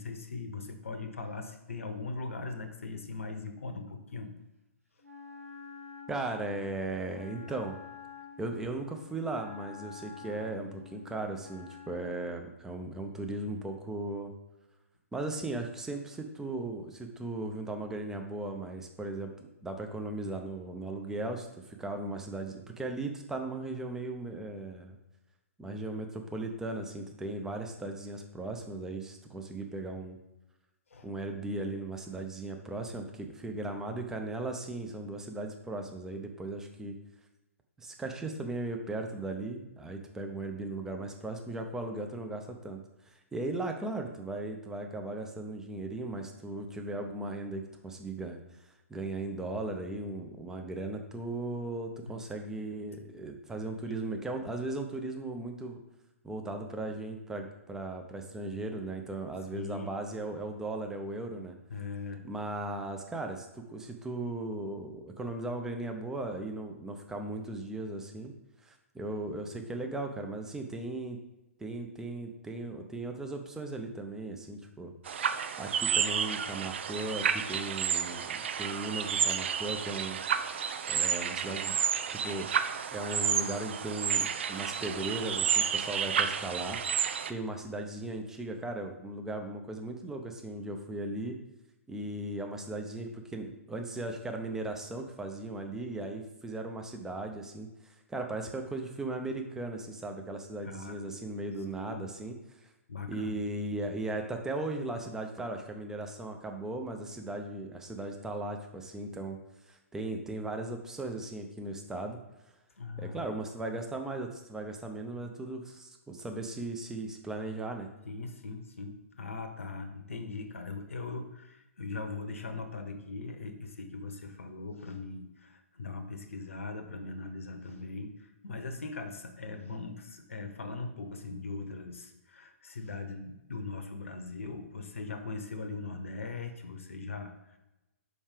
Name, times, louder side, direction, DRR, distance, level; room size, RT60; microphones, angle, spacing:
voice 1, 0.0-4.3 30.9-31.1 52.1-52.2 53.8-54.0 59.5-59.9 61.7-62.2 100.6-101.3 101.8-102.0 102.9-103.5 112.8-113.3 118.0-137.6, left 3 dB, 65° left, 7 dB, 0.9 m, -40 dB
Wind instrument woodwind instrument, 5.0-12.2, left 6 dB, 85° right, 1.4 m, -48 dB
voice 2, 6.1-7.8 8.4-14.3 15.1-19.3 19.6-25.0 25.6-30.2 31.0-37.0 37.8-42.8 43.3-48.4 48.9-55.8 56.2-61.6 62.2-68.3 68.6-71.2 71.6-74.9 75.6-80.2 80.9-81.8 82.1-82.5 82.9-86.8 87.3-91.4 91.9-102.4 103.1-109.4 109.7-112.2 113.0-117.9, right 2 dB, 5° right, 4 dB, 0.6 m, -37 dB
sound 1, 75.0-87.3, right 7 dB, 50° right, 0.4 m, -31 dB
5.3 x 4.7 x 5.0 m, 0.97 s
figure-of-eight pair, 120°, 8 cm